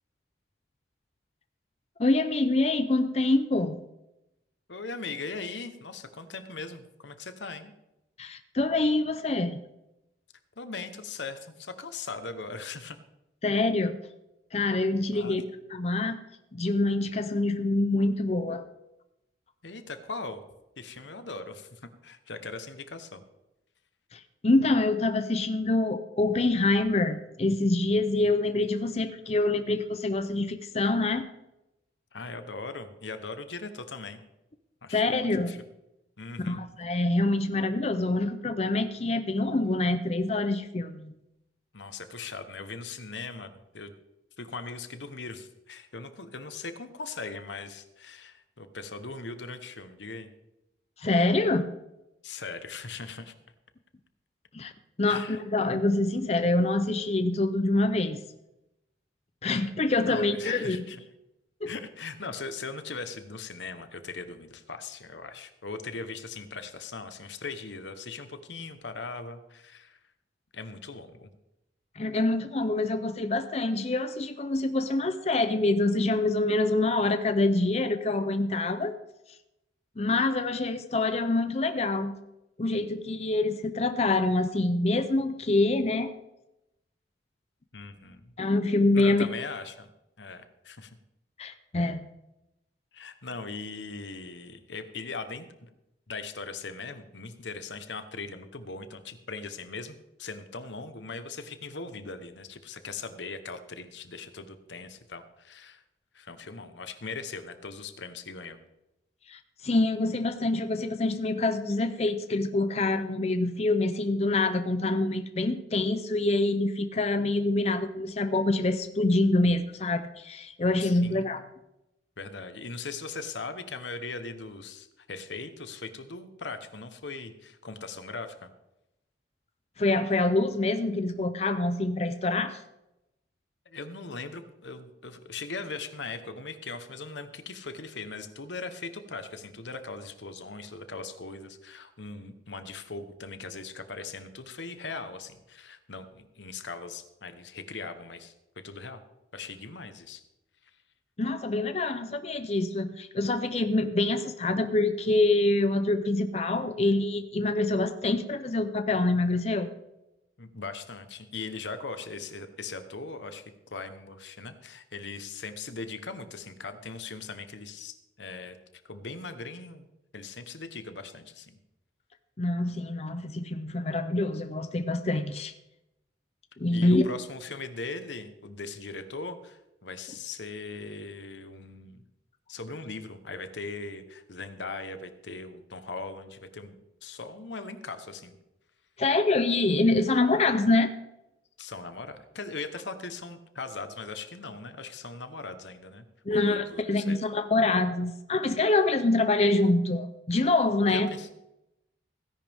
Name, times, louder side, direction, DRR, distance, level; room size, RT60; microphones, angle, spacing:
voice 1, 2.0-3.8 8.2-9.6 13.4-14.0 14.5-15.4 15.7-16.2 16.5-18.6 24.1-31.3 34.9-35.5 36.4-41.1 51.0-51.7 54.5-54.7 55.0-58.2 59.4-60.8 61.6-61.7 72.0-78.9 80.0-82.2 82.6-86.1 88.4-89.3 91.4-92.1 109.3-121.4 129.8-132.6 151.2-159.7 172.4-175.5 176.6-177.1 189.0-190.9 196.3-201.1, left 2 dB, 35° left, 9 dB, 0.6 m, -26 dB
voice 2, 4.7-7.7 10.6-13.0 15.1-15.4 19.6-20.4 20.8-23.2 32.1-34.2 34.8-35.6 36.2-36.6 41.7-43.9 44.4-50.3 52.2-53.3 55.1-55.4 59.8-61.0 61.7-70.0 70.5-71.3 87.7-88.3 88.9-89.9 90.2-91.0 92.9-95.7 96.1-105.8 106.1-108.6 120.8-121.4 122.2-128.5 133.6-149.0 149.3-150.2 150.6-150.7 160.4-168.6 168.8-169.9 170.1-171.6 176.7-182.1 182.5-186.8 187.0-188.3 191.6-196.0 196.3-197.2 200.9-201.3, left 4 dB, 85° left, 10 dB, 1.1 m, -40 dB
16.5 x 10.5 x 3.6 m, 0.91 s
head